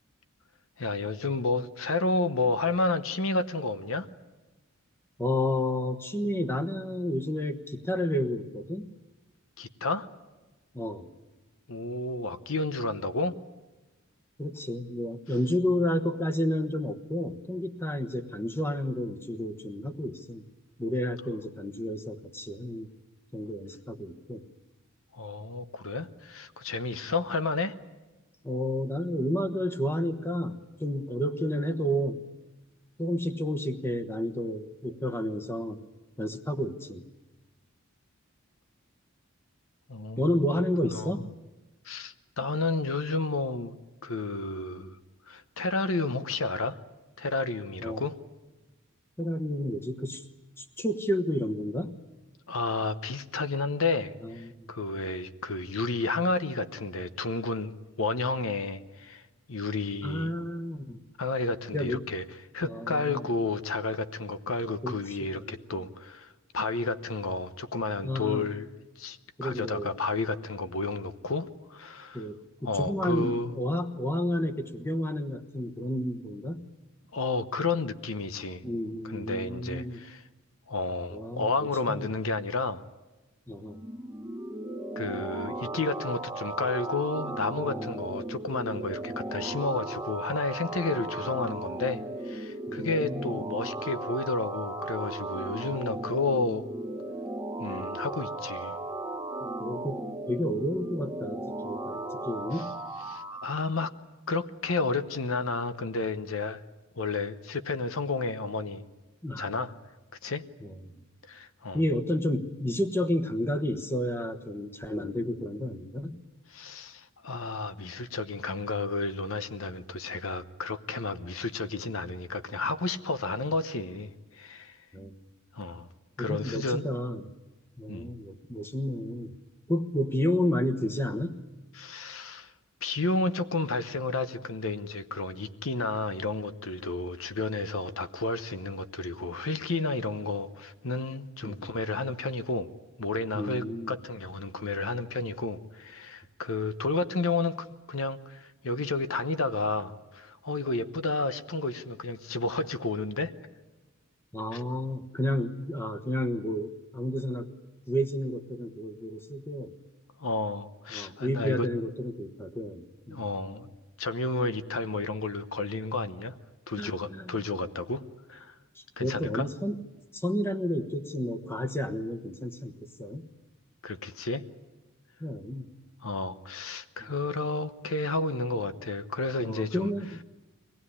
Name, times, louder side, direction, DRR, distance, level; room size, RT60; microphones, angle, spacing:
voice 1, 0.8-4.1 9.6-10.1 11.7-13.3 25.1-27.7 39.9-40.3 40.8-41.2 41.8-43.8 44.0-45.0 45.3-46.8 47.2-48.2 52.5-57.7 58.0-59.2 59.5-60.3 61.2-62.2 62.5-66.3 66.5-68.7 69.0-72.3 72.6-73.5 77.1-78.6 79.1-80.2 80.7-82.8 85.0-96.7 97.6-98.8 103.1-103.9 104.3-106.6 107.0-108.9 109.4-109.7 110.2-110.4 111.3-111.8 116.5-124.8 125.5-125.9 126.2-126.9 127.9-128.1 131.8-132.5 132.8-142.7 143.0-153.3 154.5-154.6 160.2-161.7 163.1-163.7 164.0-166.3 166.7-168.0 168.3-168.5 169.0-169.5 173.8-174.4 176.0-179.9, left 3 dB, 70° left, 11 dB, 0.9 m, -31 dB
voice 2, 5.2-8.9 10.7-11.1 14.4-20.4 20.8-22.9 23.3-24.4 28.4-32.2 33.0-35.8 36.2-37.0 40.2-41.2 47.8-48.1 49.2-50.2 50.6-51.9 54.2-54.7 60.0-61.0 61.7-62.1 62.6-63.3 64.8-65.8 68.0-68.5 69.4-70.0 72.1-76.6 78.6-80.0 81.1-81.5 81.9-82.1 83.5-83.8 87.7-88.0 92.7-93.4 99.6-102.7 109.2-109.5 110.6-110.9 111.7-116.2 124.9-125.2 126.2-127.3 127.8-129.3 129.7-131.4 141.4-141.6 143.3-144.0 154.3-157.5 157.9-159.7 160.9-163.5 166.8-167.3 168.7-169.8 170.1-173.3 175.2-175.7 179.4-180.2, left 1 dB, 10° left, 6 dB, 1.2 m, -31 dB
sound 1, 83.7-103.6, right 2 dB, 10° right, 1.0 m, -36 dB
23.5 x 18.5 x 9.8 m, 1.1 s
head